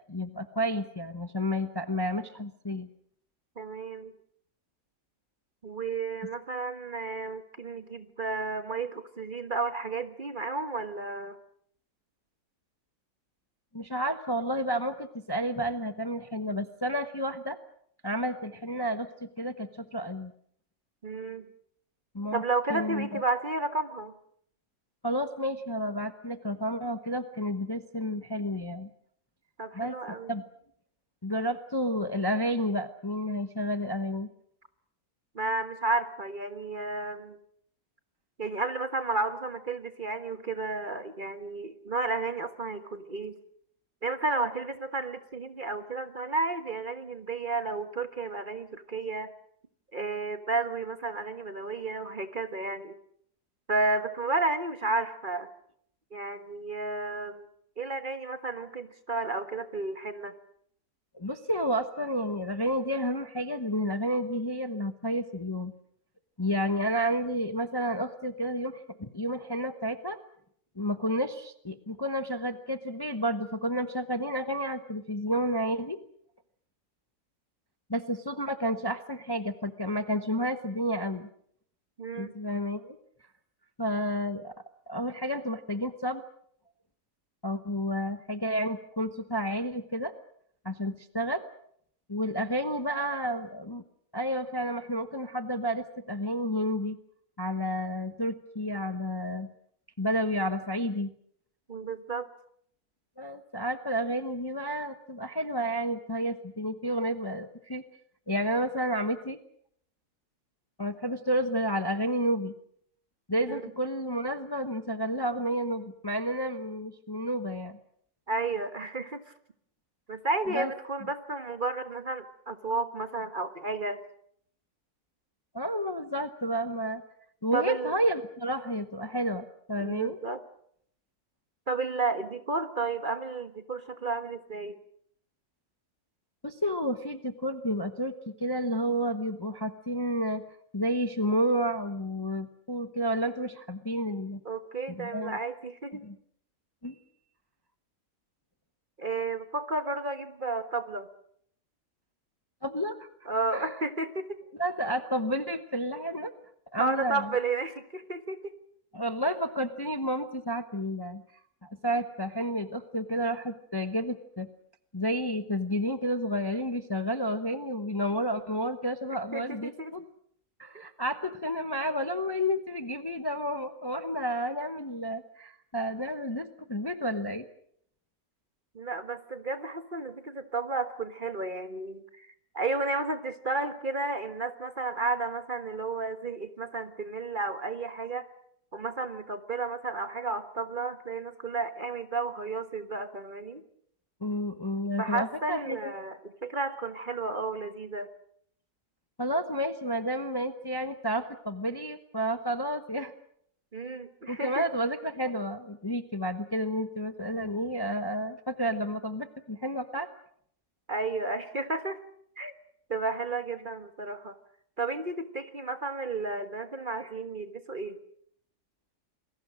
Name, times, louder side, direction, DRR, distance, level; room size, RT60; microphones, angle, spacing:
voice 1, 0.1-2.9 13.7-17.6 18.0-20.3 22.1-22.4 22.7-23.2 25.0-28.9 29.7-30.4 31.2-34.3 61.1-65.7 66.4-70.2 70.8-76.0 77.9-81.3 82.1-83.0 83.8-84.5 84.9-86.2 87.4-90.1 90.6-91.4 92.1-93.8 94.1-97.0 97.4-99.5 100.0-101.1 103.2-107.8 108.3-109.4 110.8-112.5 113.3-117.8 120.5-120.7 125.5-127.0 127.4-130.2 136.4-140.4 140.7-144.4 144.9-145.4 146.0-146.2 146.8-147.0 152.6-153.1 153.5-153.8 154.6-156.3 156.7-157.3 158.9-161.2 161.6-164.5 164.9-170.0 170.6-177.4 194.2-195.9 199.2-203.1 204.3-210.1, equal, 20° left, 9 dB, 0.9 m, -31 dB
voice 2, 3.6-4.1 5.6-11.4 21.0-21.5 22.3-24.1 29.6-30.3 35.3-37.4 38.4-43.4 44.0-49.3 49.9-53.0 53.7-55.5 56.1-57.5 57.8-60.3 82.0-82.3 101.7-102.3 113.5-113.6 118.3-119.2 120.1-124.0 127.5-127.9 129.8-130.4 131.7-134.8 144.4-146.0 149.0-151.1 153.3-154.4 156.8-158.5 169.3-169.9 170.7-170.8 178.7-188.2 188.7-193.6 195.0-198.1 203.7-204.6 210.9-212.0 212.4-212.5 212.9-214.4 214.8-218.0, right 3 dB, 35° right, 9 dB, 1.4 m, -32 dB
29.0 x 21.5 x 6.3 m, 0.67 s
omnidirectional pair, 1.7 m